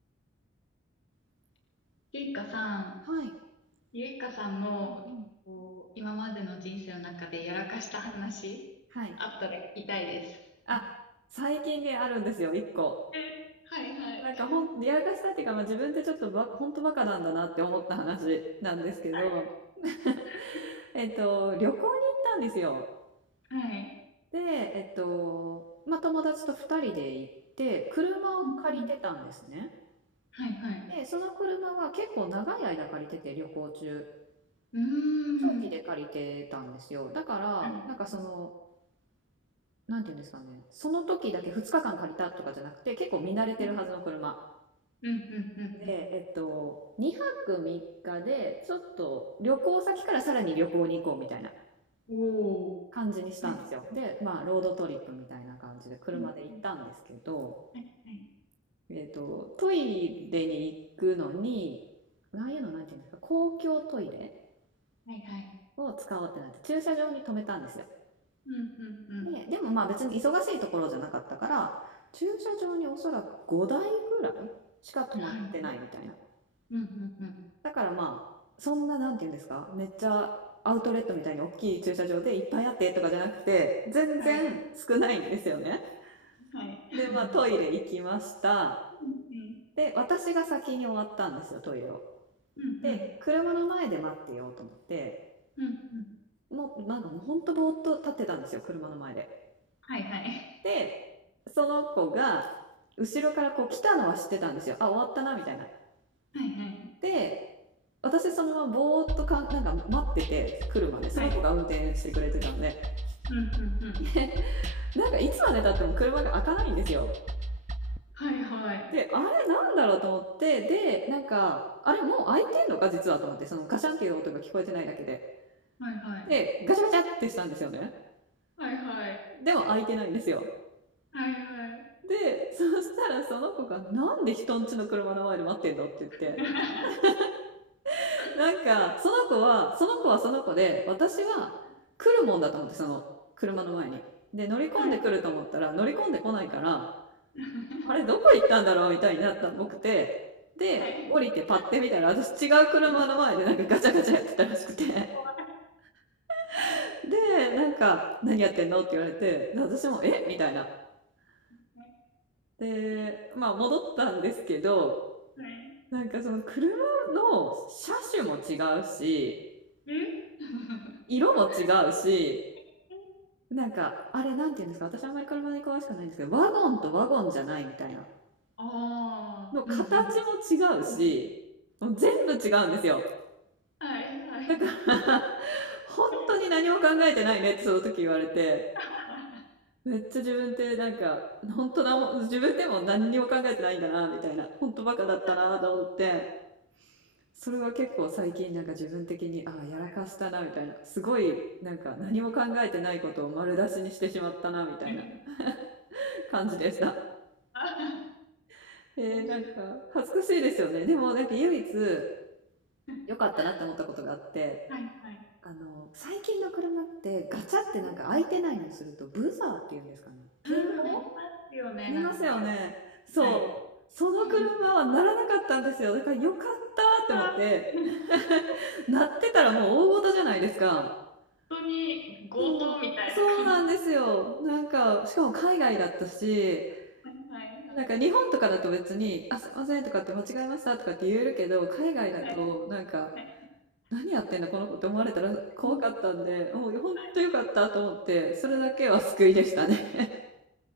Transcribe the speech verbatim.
ゆいかさん、はい。ゆいかさんのうんうん。こう今までの人生の中でやらかした話はい。あったら聞きたいです。あ、最近であるんですよ、一個。え、はいはい。なんかほん、やらかしたっていうか、まあ、自分ってちょっとば、本当バカなんだなって思った話なんですけど、えっと、旅行に行ったんですよ。はい。で、えっと、まあ、友達とふたりで行って、車を借りてたんですね。はいはい。で、その車は結構長い間借りてて、旅行中。うー長期でん。借りてたんですよ。だから、なんかその、なんていうんですかね、その時だけふつかかん借りたとかじゃなくて、結構見慣れてるはずの車。うんうんうんで、えっと、にはくみっかで、ちょっと旅行先からさらに旅行に行こうみたいなうん。おお。感じにしはい。たんですよ。で、まあ、ロードトリップみたいな感じでうん車で行ったんですけど、はいはい。えっと、トイレに行くのに、ああいうのなんていうんですか、公共トイレはいはい。を使おうってなって、駐車場に止めたんですよ。うんうんで、でもまあ別に忙しいところじゃなかったから、駐車場におそらくごだいぐらいしか止うん。まってはい。ないみたいな。うんうんだからまあ、そんななんていうんですか、めっちゃアウトレットみたいに大きい駐車場でいっぱいあってとかじゃなくて、全うん。はい。然少ないんですよね。はい。で、まあトイレ行きました。うんで、私が先に終わったんですよ、トイレを。うんで、うん車の前で待ってようと思って、うんうんもうなんかもうほんとぼーっと立ってたんですよ、車の前で。はいはい。で、その子が、後ろからこう来たのは知ってたんですよ。あ、終わったな、みたいな。はいはい。で、私そのままぼーっとかなんか待ってて、来るまで。そはい。の子が運転してくれてたんで。うんうんうん。なんかいつまで経っても車が開かないんですよ。はいはい。で、あれなんだろうと思って、で、なんか、あれもう開いてんのか実はと思って、そのガシャンっていう音が聞こえてないだけで。はいはい。で、ガチャガチャってしたんですよね。はいはい。でも開いてないんですよ。はいはい。で、そしたらその子がなんで人んちの車の前で待ってんのって言って、なんか、その子は、その子はその子で、私は来るもんだと思って、その車の前に。で、乗り込んでくると思ったら、乗り込んでこないから、あれどこ行ったんだろうみたいになったっぽくて、で、降はい。りてパッて見たら、私違う車の前でなんかガチャガチャやってたらしくて、で、なんか、何やってんのって言われて、私も、えみたいな。で、まあ戻ったんですけど、はい。なんかその車の車種も違うし、え色も違うし、なんか、あれなんて言うんですか、私あんまり車に詳しくないんですけど、ワゴンとワゴンじゃないみたいな。のああー、うんうん。形も違うし、もう全部違うんですよ。はいはい。だから、本当に何も考えてないねってその時言われて、めっちゃ自分ってなんか、本当なも、自分でも何にも考えてないんだな、みたいな。本当バカだったな、と思って、それは結構最近なんか自分的に、ああ、やらかしたな、みたいな。すごい、なんか何も考えてないことを丸出しにしてしまったな、みたいな感じでした。えー、なんか、恥ずかしいですよね。でもなんか唯一、良かったなって思ったことがあって、はいはい。あの、最近の車ってガチャってなんか開いてないのにすると、ブザーっていうんですかね。ピンうん、ありま音すよね、なありますよんか。ね。はい。そう。その車は鳴らなかったんですよ。だからよかったって思っあて。鳴ってたらもう大事じゃないですか。本当に強盗みたいなそうなんで感じ。すよ。なんか、しかも海外だったし、はいなんか日本とかだと別に、あ、すいませんとかって間違えましたとかって言えるけど、海外だはい。となんか、はい。何やってんだこの子って思われたら怖かったんで、もう本当よかったと思って、それだけは救いでしたね。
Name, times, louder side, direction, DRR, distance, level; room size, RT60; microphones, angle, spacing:
voice 1, 2.1-2.9 3.9-5.0 5.5-8.6 9.2-10.4 13.1-13.3 13.7-14.6 19.1-19.3 20.3-20.4 23.5-23.9 28.4-28.9 30.3-30.9 34.7-35.7 37.6-38.2 43.6-43.7 45.0-46.0 52.1-52.7 53.4-53.6 54.6-54.7 56.1-56.6 57.7-58.2 65.1-65.5 68.5-69.3 75.2-75.7 76.7-77.4 84.2-84.4 86.4-87.3 89.0-89.6 92.6-93.0 95.6-96.1 99.9-100.5 106.3-106.9 111.1-111.3 113.3-114.1 118.1-118.9 125.8-126.3 128.6-129.2 131.1-131.8 136.4-136.9 138.1-138.3 144.7-144.9 147.3-148.0 150.8-151.1 151.5-151.6 152.9-153.0 155.1-155.3 156.7-156.8 161.7-162.0 162.9-163.0 165.4-165.7 169.9-170.1 170.4-171.0 171.5-171.6 172.9-173.1 178.6-180.1 180.9-181.0 183.8-184.6 186.1-186.2 188.8-189.4 195.0-195.3 199.7-200.0 204.8-205.2 207.5-208.0 209.0-209.5 211.4-211.5 212.9-213.0 213.4-213.5 214.7-215.2 218.1-218.2 220.4-222.5 223.2-223.4 224.2-224.5 226.2-226.3 227.1-227.3 227.7-227.9 231.5-233.5 237.0-238.0 242.2-242.4 243.1-243.2 245.6-245.7 247.0-247.1, left 1 dB, 70° left, 5 dB, 5.7 m, -35 dB
voice 2, 11.3-12.9 14.2-19.4 19.8-22.8 24.3-25.6 25.9-27.3 27.6-28.4 29.0-29.2 29.5-29.7 30.9-34.0 35.4-35.5 36.1-38.5 39.9-44.3 45.9-51.5 53.0-57.5 58.9-60.7 61.0-61.8 62.3-63.0 63.3-64.3 65.8-67.8 69.3-71.7 72.1-74.5 74.9-76.1 77.7-78.2 78.6-80.3 80.6-84.6 84.9-86.2 86.9-88.8 89.8-92.0 92.8-92.9 93.3-95.1 96.5-99.2 100.6-100.9 101.6-102.4 103.0-105.6 107.0-107.3 108.0-112.7 114.0-117.1 118.9-125.2 126.3-127.9 129.4-130.5 132.0-136.4 136.8-137.3 137.8-141.5 142.0-143.0 143.4-144.0 144.3-146.8 147.9-150.1 150.6-155.1 156.3-160.7 162.6-165.0 165.9-169.3 171.1-172.4 173.5-178.0 179.5-181.3 181.8-183.0 184.5-188.7 189.9-196.2 197.4-205.0 205.4-205.6 205.9-206.9 208.5-212.0 213.2-214.6 215.4-220.2 220.5-221.0 221.9-222.7 223.1-223.5 224.0-227.6 228.1-230.9 232.4-232.7 233.2-236.8 237.7-243.1 243.9-250.1, right 2 dB, 75° right, 2 dB, 2.2 m, -28 dB
sound 1, 109.1-118.0, right 1 dB, 40° right, 1.3 m, -32 dB
26.0 x 25.0 x 8.2 m, 0.79 s
head